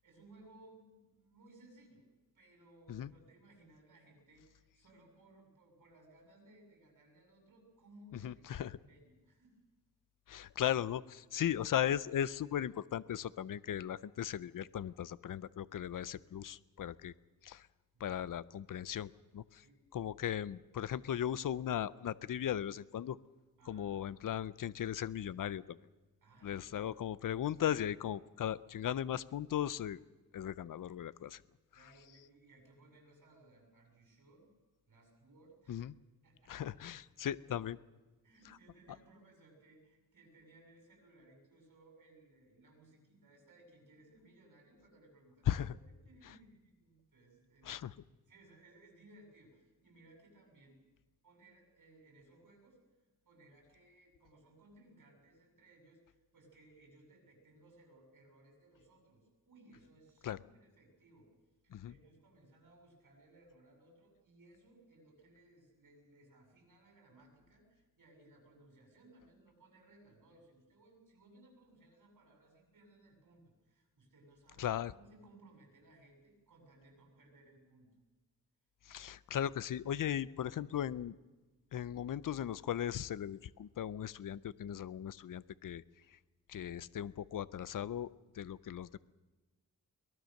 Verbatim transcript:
Es un juego muy sencillo, pero uh-huh. no te imaginas la gente solo por, por, por las ganas de, de ganarle al otro, cómo Uh-huh. se mete en ello. Claro, ¿no? Sí, o sea, es es súper importante eso también, que la gente se divierta mientras aprenda. Creo que le da ese plus para que, para la comprensión, ¿no? Como que, por ejemplo, yo uso una, una trivia de vez en cuando, como en plan, ¿quién quiere ser millonario también? Ah, Les hago como preguntas y ahí como cada, quien gane más puntos eh, es el ganador de la clase. claro, y, y hay que ponerlos a dudar. ¿Are you sure? Last word. Ujú. Sí, también. Sí, yo tenía un profesor que, que tenía en el celular incluso el, la musiquita esta de quién quiere ser millonario cuando le preguntan a la gente. Entonces, es, sí, es, es- es divertido. Y mira que también poner eh, en esos juegos, poner a que, como son contrincantes entre ellos, pues que ellos detecten los erro- errores de los otros. Uy, eso es Claro. súper efectivo. Ujú. Ellos comienzan a buscarle el error al otro y eso es lo que les, les, les afina la gramática y, a- y la pronunciación también. Uno pone reglas, ¿no? Si usted vuel- si vuelven a pronunciar esa palabra, sí pierden el punto. Usted no sabe Claro. cómo se compromete la gente con tal de no perder el punto. Claro que sí. Oye, y por ejemplo, en, en momentos en los cuales se le dificulta a un estudiante o tienes algún estudiante que, que esté un poco atrasado de lo que los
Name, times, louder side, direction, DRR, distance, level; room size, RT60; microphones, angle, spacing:
voice 1, 0.0-2.0 2.3-9.6 17.9-18.1 19.6-19.8 20.2-20.3 23.6-24.0 26.2-26.9 31.7-34.5 34.9-35.8 36.2-37.5 38.2-45.8 46.0-47.9 48.2-50.8 51.2-52.8 53.2-61.3 61.6-77.9, right 2 dB, 55° right, 2 dB, 7.2 m, -62 dB
voice 2, 8.1-8.8 10.3-17.1 17.4-17.7 18.0-19.6 19.9-23.2 23.7-25.8 26.4-30.0 30.3-31.4 35.7-36.0 36.5-37.8 45.5-45.7 47.7-47.9 60.2-60.4 61.7-61.9 74.6-74.9 78.9-81.1 81.7-85.8 86.5-88.1 88.3-89.0, left 10 dB, 60° left, 18 dB, 0.6 m, -37 dB
23.5 x 19.5 x 6.5 m, 1.2 s
wide cardioid pair, 165°, 36 cm